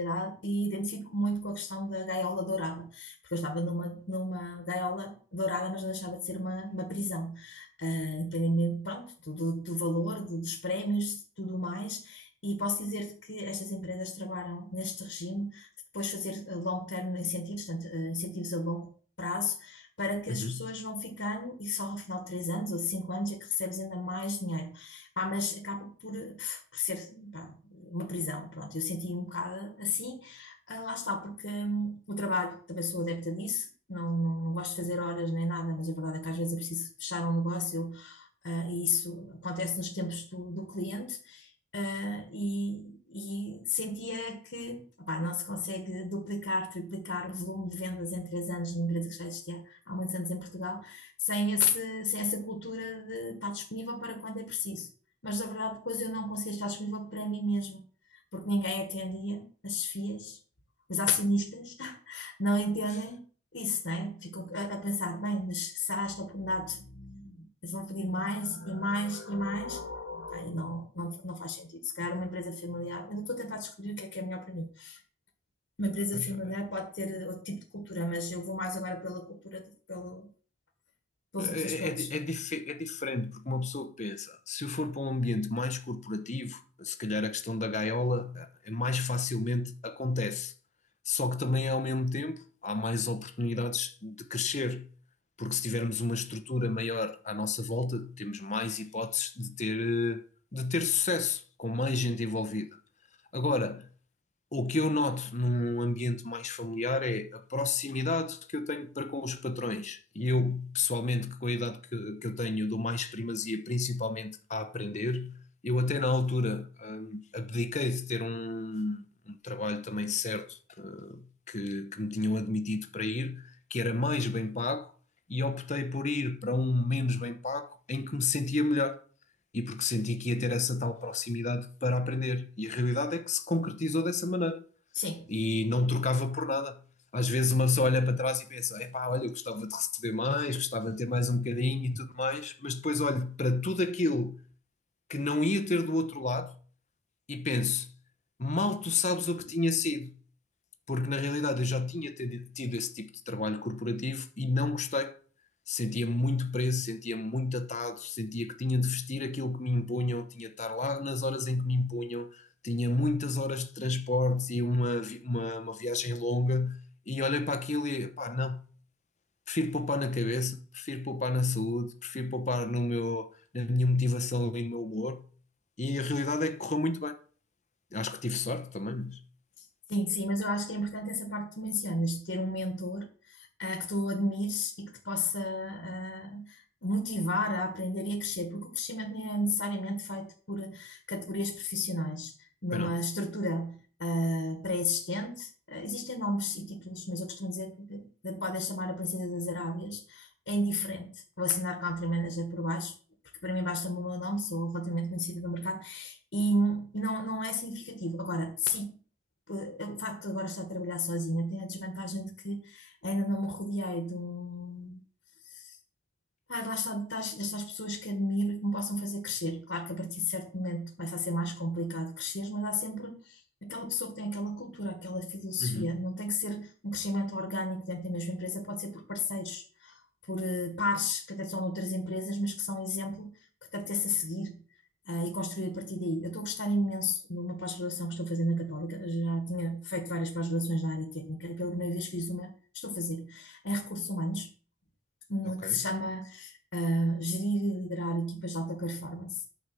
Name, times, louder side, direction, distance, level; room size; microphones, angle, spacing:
voice 1, 0.0-15.7 15.9-18.9 19.2-54.9 55.2-57.8 58.3-60.4 60.9-63.2 63.5-75.0 75.8-80.3 81.3-82.1 134.9-135.3 149.4-149.5 179.9-192.3 192.6-202.9 203.4-209.0 209.5-215.0 215.5-215.8 216.5-230.0 230.3-233.3 233.7-234.6 235.0-244.5 245.3-249.4, left 1 dB, 80° left, 1.6 m, -33 dB
voice 2, 20.3-20.7 76.1-76.3 81.4-90.5 91.1-94.9 95.4-100.2 100.5-102.7 103.3-103.9 104.5-124.9 125.3-129.0 129.5-134.6 135.3-136.8 137.1-144.4 145.1-146.5 147.3-147.9 148.4-150.2 150.9-155.2 155.7-166.8 167.1-168.6 169.5-175.2 175.8-177.2 177.9-179.2 192.7-193.0 225.6-226.0 245.6-245.8, left 2 dB, 35° left, 0.9 m, -31 dB
9.8 x 5.3 x 7.7 m
head